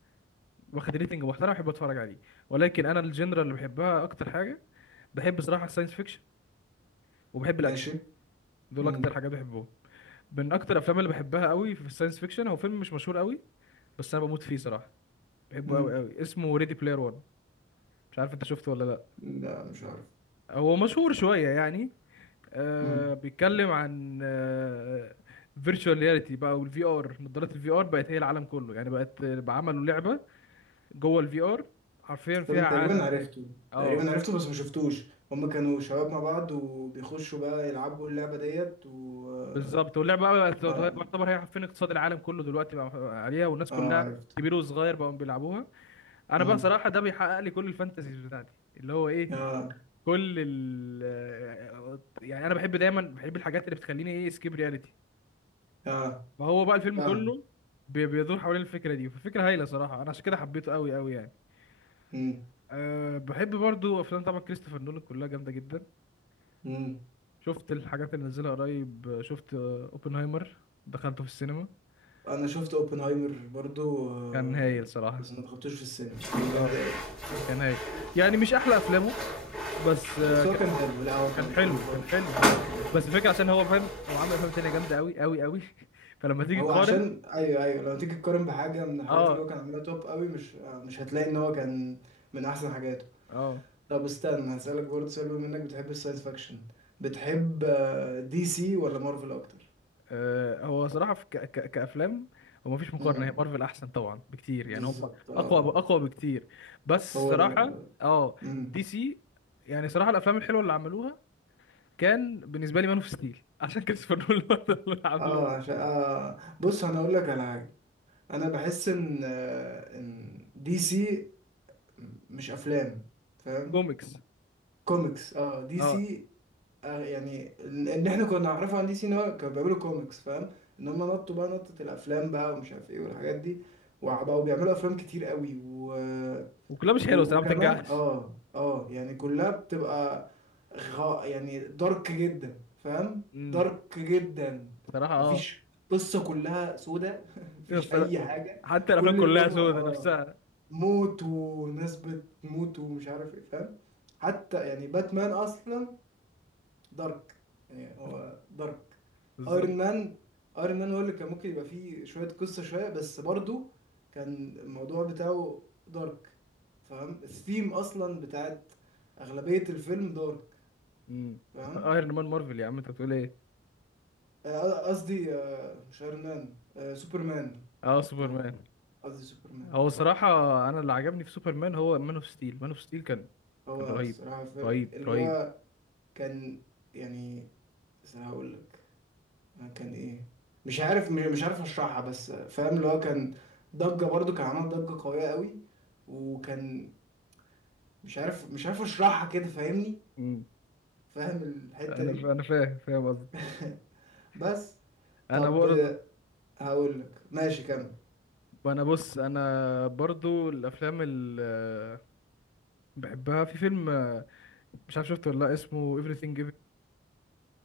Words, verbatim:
واخد ريتنج محترم احب اتفرج عليه. ولكن انا الجنرال اللي بحبها اكتر حاجه، بحب صراحه الساينس فيكشن وبحب ماشي. الاكشن. دول اكتر حاجات بحبهم. من اكتر الافلام اللي بحبها قوي في الساينس فيكشن، هو فيلم مش مشهور قوي بس انا بموت فيه صراحه، بحبه قوي امم قوي، اسمه ريدي بلاير وان. مش عارف انت شفته ولا لا. لا مش عارف. هو مشهور شويه يعني. آه امم بيتكلم عن آه فيرتشوال رياليتي بقى، والفي ار، نظارات الفي ار بقت هي العالم كله يعني، بقت بعملوا لعبه جوه الفي ار حرفيا فيها استنى، تقريبا عالم. عرفته. اه. تقريبا عرفته بس ما شفتوش. هما كانوا شباب مع بعض وبيخشوا بقى يلعبوا اللعبة ديت و بالظبط، واللعبه بقى بقت اه تعتبر هي حرفيا اقتصاد العالم كله دلوقتي بقى عليها، والناس اه كلها عرفت. كبير وصغير بقوا بيلعبوها. انا بقى امم صراحه ده بيحقق لي كل الفانتازيز بتاعتي، اللي هو ايه، اه كل ال يعني انا بحب دايما بحب الحاجات اللي بتخليني ايه سكيب رياليتي. اه فهو بقى الفيلم فاهم. كله بي- بيدور حوالين الفكره دي، فالفكره هايله صراحه، انا عشان كده حبيته قوي قوي يعني. امم أه بحب برضو افلام طبعا كريستوفر نولان كلها جامده جدا. امم شفت الحاجات اللي نزلها قريب، شفت آه، اوبنهايمر، دخلته في السينما. انا شفت اوبنهايمر برضو كان هايل آه، بس صراحه. ما دخلتوش في السينما، كان جامد اه قوي. كان هايل، يعني مش احلى افلامه بس آه، بس هو كان كان حلو، لا هو كان كان حلو حلو كان برضه. حلو. بس الفكره عشان هو فاهم هو عامل افلام تانية جامده قوي قوي قوي فلما تيجي هو تقارن. عشان ايوه ايوه، لو تيجي تقارن بحاجه من الحاجات اللي هو اه. كان عاملها توب قوي، مش آه، مش هتلاقي ان هو كان من احسن حاجاته. اه. طب استنى هسألك برضه سؤال، بما انك بتحب الساينس فاكشن، بتحب آه، دي سي ولا مارفل اكتر؟ آه، هو صراحه في ك... ك... كافلام هو مفيش مقارنه، هي امم مارفل احسن طبعا بكتير يعني، هم بالظبط اقوى اه. اقوى بكتير. بس هو صراحه ده. اه دي امم سي، يعني صراحه الافلام الحلوه اللي عملوها كان بالنسبه لي مان اوف ستيل عشان كريستوفر نولان برضه اللي اه عامله. عشان آه بص انا اقول لك على حاجه. انا بحس ان آه، ان دي سي مش افلام، فاهم؟ كوميكس. كوميكس. اه دي اه. سي آه يعني ان إن احنا كنا نعرفه عن دي سي ان هو كانوا بيعملوا كوميكس، فاهم؟ ان هم نطوا بقى نطة الافلام بقى ومش عارف ايه والحاجات دي، وبقوا بيعملوا افلام كتير قوي و... وكلها مش حلوه و... صراحه، ما وكمان بتنجحش. اه اه يعني كلها بتبقى غ... يعني دارك جدا، فاهم؟ امم دارك جدا. صراحه اه. مفيش قصة، كلها سودة مفيش اي الصرا- حاجة. حتى الافلام كل اللي كلها هم سودة اه نفسها. موت وناس بتموت ومش عارف ايه، فاهم؟ حتى يعني باتمان اصلا دارك، يعني هو دارك. بالظبط. ايرون مان ايرون مان هو اللي كان ممكن يبقى فيه شوية قصة شوية، بس برضو كان الموضوع بتاعه دارك، فاهم؟ الثيم اصلا بتاعت اغلبية الفيلم دارك، امم فاهم؟ ايرون مان مارفل يا عم انت بتقول ايه؟ آه، قصدي آه، مش ايرون مان، آه، سوبرمان. اه اه سوبرمان. قصدي سوبرمان هو اه. صراحة أنا اللي عجبني في سوبرمان هو مان أوف ستيل، مان أوف ستيل كان كان هو رهيب. الصراحة في رهيب اللي رهيب. هو كان يعني، بس هقول لك كان ايه، مش عارف مش مش عارف اشرحها، بس فاهم اللي هو كان ضجة، برضو كان عمل ضجة قوية قوي. وكان مش عارف مش عارف اشرحها كده، فاهمني؟ امم فاهم الحتة أنا دي؟ أنا فاهم فاهم قصدي. بس. أنا طب برضه هقول لك ماشي كمل. أنا بص أنا برضه الأفلام اللي بحبها في فيلم، مش عارف شفته ولا لأ، اسمه everything every...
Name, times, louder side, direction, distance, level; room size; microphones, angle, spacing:
voice 1, 0.7-2.2 2.5-4.6 5.1-6.2 7.3-7.9 8.7-9.6 10.1-13.4 14.0-14.8 15.5-17.2 18.2-19.0 20.5-21.9 22.5-30.2 30.9-31.6 32.0-33.2 33.7-34.0 39.5-44.0 44.4-45.6 46.3-48.5 48.8-49.3 50.1-54.8 56.4-57.4 57.9-61.3 62.7-65.8 67.5-70.5 70.9-71.7 74.3-75.2 76.5-76.8 77.5-79.1 79.8-80.5 81.4-82.5 82.9-85.7 86.2-87.0 89.1-89.4 93.3-93.6 100.1-102.3 102.6-104.2 104.5-105.1 105.4-107.7 108.0-108.3 108.7-109.1 109.7-111.2 112.0-113.3 113.6-115.5 123.7-124.2 125.8-126.0 136.8-137.8 143.3-143.6 144.9-145.4 147.7-148.1 148.7-150.3 158.0-158.1 159.4-159.5 171.1-171.4 171.7-173.3 177.8-178.6 179.6-183.3 183.8-184.1 184.6-185.3 200.2-200.4 201.9-203.3 205.3-205.9 208.6-212.0 213.0-214.2 214.9-216.5, left 5 dB, 85° left, 0.4 m, -28 dB
voice 2, 7.6-8.0 8.8-9.0 15.6-15.9 19.2-20.0 22.8-23.0 32.5-33.5 33.8-35.0 35.3-39.8 40.7-40.9 43.7-44.2 46.4-46.6 49.3-49.7 55.8-56.2 57.0-57.2 62.1-62.4 66.6-67.0 72.2-74.7 75.2-77.0 80.3-82.1 82.4-83.0 86.5-92.0 92.3-93.0 93.9-96.6 97.0-99.5 103.0-103.3 104.6-105.7 107.1-107.8 108.4-108.7 115.2-117.6 118.3-121.2 122.0-123.0 123.4-123.8 124.9-126.2 126.8-130.5 130.8-133.6 134.0-136.4 137.1-140.2 140.7-142.6 142.8-143.2 143.5-144.7 145.2-145.5 145.9-148.6 149.0-150.1 150.7-153.7 154.2-155.9 156.9-157.1 157.7-158.7 159.5-160.1 160.5-163.6 164.1-165.6 165.9-166.1 166.9-168.5 169.2-170.4 171.5-171.9 174.4-177.6 178.2-178.4 179.0-179.7 183.7-185.5 186.2-186.5 186.9-187.4 188.0-188.6 189.6-190.2 190.6-195.6 196.1-196.9 198.0-199.9 201.1-202.2 203.3-203.8 204.3-204.6 205.3-205.9 206.6-207.9, right 1 dB, 40° right, 2.3 m, -32 dB
sound 1, 76.1-85.0, equal, 5° left, 2.9 m, -34 dB
10.5 x 9.5 x 2.7 m
head